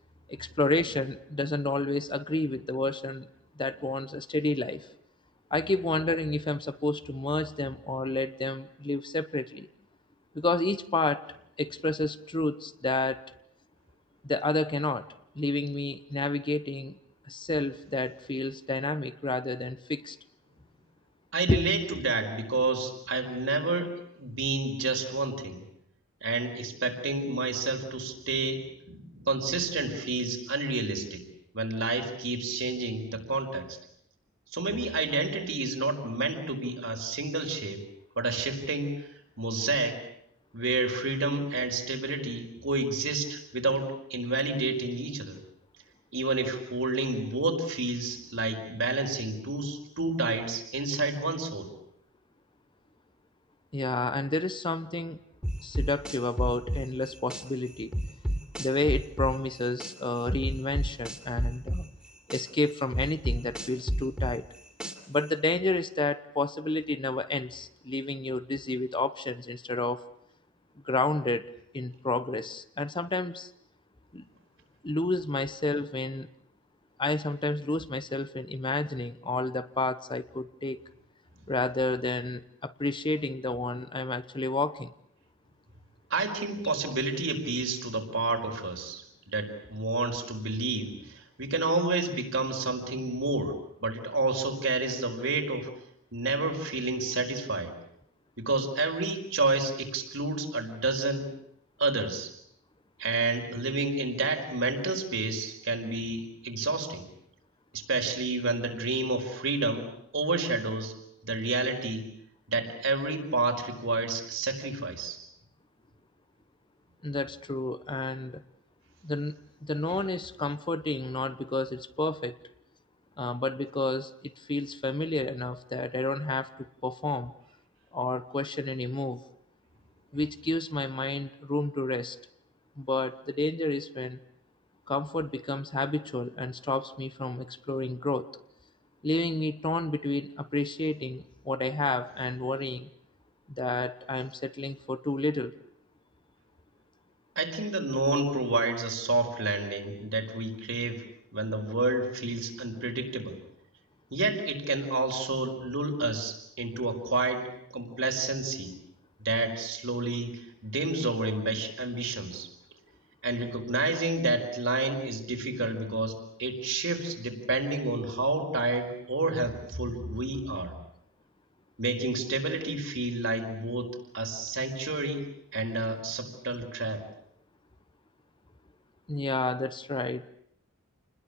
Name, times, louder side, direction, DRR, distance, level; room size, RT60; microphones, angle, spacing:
voice 1, 0.3-3.3 3.6-4.9 5.5-9.7 10.3-11.3 11.6-13.2 14.2-15.1 15.3-17.0 17.3-20.2 21.5-21.6 53.7-55.2 55.6-57.9 58.6-61.9 62.3-64.4 65.1-70.0 70.8-71.5 71.7-73.5 74.1-74.2 74.8-76.3 77.0-80.8 81.5-84.9 117.0-118.4 119.0-119.3 119.6-122.4 123.2-126.5 126.8-127.3 127.9-129.2 130.1-132.2 132.8-134.2 134.9-138.3 139.0-142.9 143.5-145.5 179.1-180.3, left 2 dB, 25° left, 14 dB, 1.0 m, -30 dB
voice 2, 21.3-25.6 26.2-31.2 31.5-33.8 34.5-37.8 38.2-38.9 39.4-40.0 40.5-45.4 46.1-51.7 86.1-95.7 96.1-97.7 98.4-101.3 101.8-102.3 103.0-107.1 107.7-109.9 110.1-110.9 111.2-112.1 112.5-115.2 147.3-151.0 151.3-153.4 154.1-157.5 157.7-158.7 159.2-162.5 163.2-170.7 171.8-175.3 175.5-177.0, right 3 dB, 70° right, 4 dB, 4.8 m, -30 dB
sound 1, 55.4-57.4 57.9-59.9 60.3-62.4 62.9-65.2, equal, 5° right, 2.8 m, -30 dB
29.0 x 20.5 x 8.5 m, 0.72 s
head